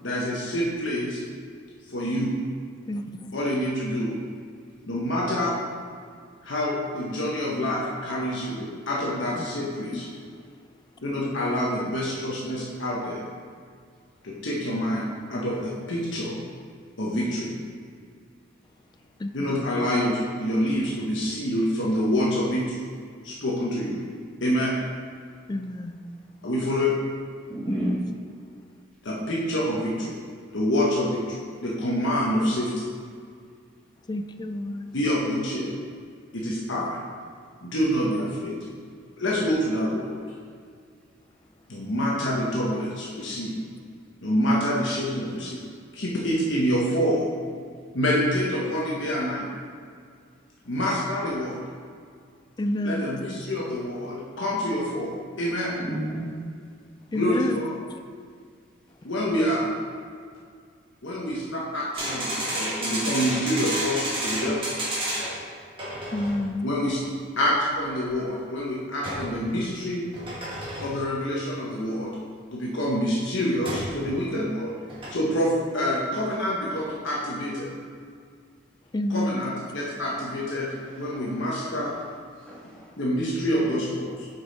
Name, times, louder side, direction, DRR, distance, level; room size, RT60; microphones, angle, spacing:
voice 1, 0.0-1.2 1.9-2.3 3.3-4.2 4.8-5.5 6.4-10.1 11.0-13.2 14.2-15.0 15.3-16.4 17.0-17.5 19.3-22.8 23.2-24.0 24.4-24.8 26.4-26.9 29.0-30.2 30.5-31.2 31.6-32.8 34.9-35.7 36.3-37.0 37.6-38.5 39.2-40.2 41.7-43.6 44.2-45.6 45.9-47.3 47.9-49.5 50.7-51.6 52.8-55.1 55.4-55.8 57.1-57.7 59.0-59.8 61.0-64.7 66.6-67.0 67.4-70.1 70.8-72.1 72.5-74.7 75.1-77.7 79.1-80.7 81.0-81.9 83.0-84.3, equal, 65° left, -5 dB, 1.1 m, -26 dB
voice 2, 2.9-3.4 9.3-9.5 9.9-10.1 19.2-19.7 25.5-26.1 27.7-27.9 34.1-34.9 52.6-53.1 57.1-57.6 57.9-58.0 66.1-66.7 78.9-79.5, left 1 dB, 20° left, 8 dB, 0.3 m, -29 dB
voice 3, 27.5-28.0 55.8-56.3 80.8-81.9 82.4-82.9, right 1 dB, 5° left, -9 dB, 1.9 m, -33 dB
sound 1, 61.9-65.4 65.8-66.4 69.0-69.3 70.1-71.0 73.6-73.9 74.9-75.1, right 1 dB, 25° right, 1.8 m, -30 dB
7.1 x 5.6 x 4.1 m, 2.2 s
head